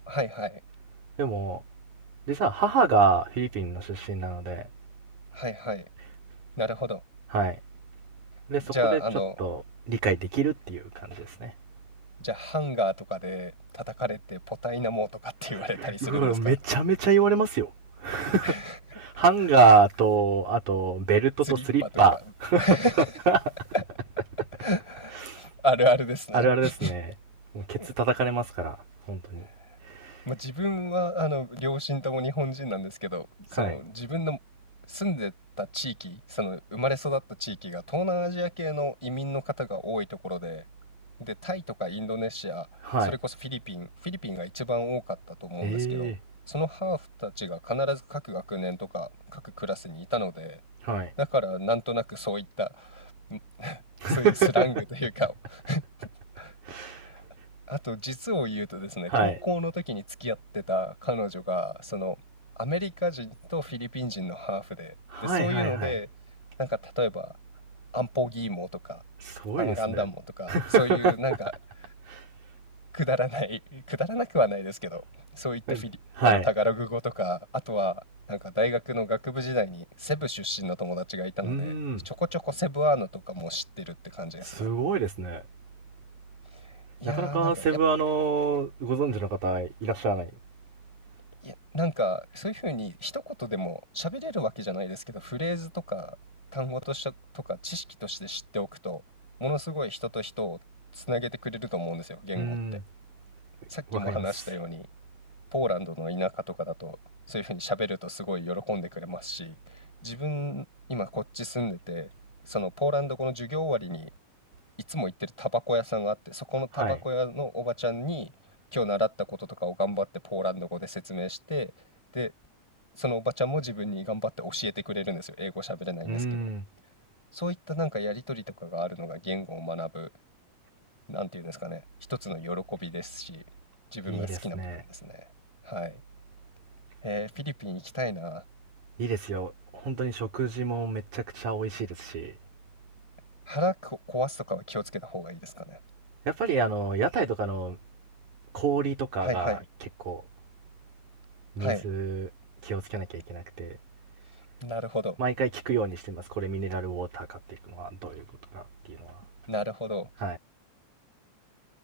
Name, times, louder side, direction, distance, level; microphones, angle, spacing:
voice 1, 0.1-0.6 5.3-5.9 6.6-7.0 8.6-9.3 12.2-16.5 18.4-18.6 21.5-21.7 22.6-23.0 23.7-23.8 24.6-26.5 26.8-26.9 27.8-27.9 29.4-29.5 30.3-34.4 34.9-40.6 41.2-42.7 43.0-46.1 46.5-50.6 51.2-53.8 54.1-56.1 56.4-56.5 56.9-57.2 57.7-62.2 62.6-64.9 65.2-66.1 66.6-67.3 67.9-69.0 69.6-71.5 72.9-75.0 75.3-77.4 77.7-78.0 78.3-81.7 82.0-84.7 87.0-87.8 91.4-96.2 96.5-99.0 99.4-100.6 100.9-102.8 103.7-104.9 105.5-107.0 107.3-112.1 112.4-114.1 114.9-118.3 118.7-121.7 122.1-122.3 123.0-126.4 127.3-130.1 131.1-131.8 132.1-133.4 133.9-135.2 135.6-136.0 137.0-138.4 143.5-145.8 149.2-149.6 151.6-151.8 154.6-155.2 159.5-160.1, left 1 dB, 10° left, 6.1 m, -31 dB
voice 2, 1.2-1.6 2.3-4.7 6.0-6.1 7.3-7.6 8.5-11.5 15.5-17.7 18.0-18.6 18.9-23.5 24.2-24.5 25.1-25.5 26.3-27.1 27.5-28.8 29.1-29.4 29.8-30.3 33.5-33.8 42.8-43.2 45.6-46.2 50.8-51.1 54.0-54.7 56.6-57.1 59.1-59.4 65.1-66.0 69.2-70.1 70.5-71.2 72.1-72.3 75.7-75.8 76.1-76.5 81.4-82.0 84.4-85.4 87.0-90.3 102.4-102.8 103.9-104.6 116.7-117.0 126.0-126.6 134.0-134.8 139.0-142.3 146.3-147.8 148.5-150.2 151.6-152.3 152.6-153.8 155.2-158.2 158.5-158.6 158.9-159.2 160.2-160.4, right 4 dB, 85° right, 5.2 m, -26 dB
omnidirectional pair, 3.3 m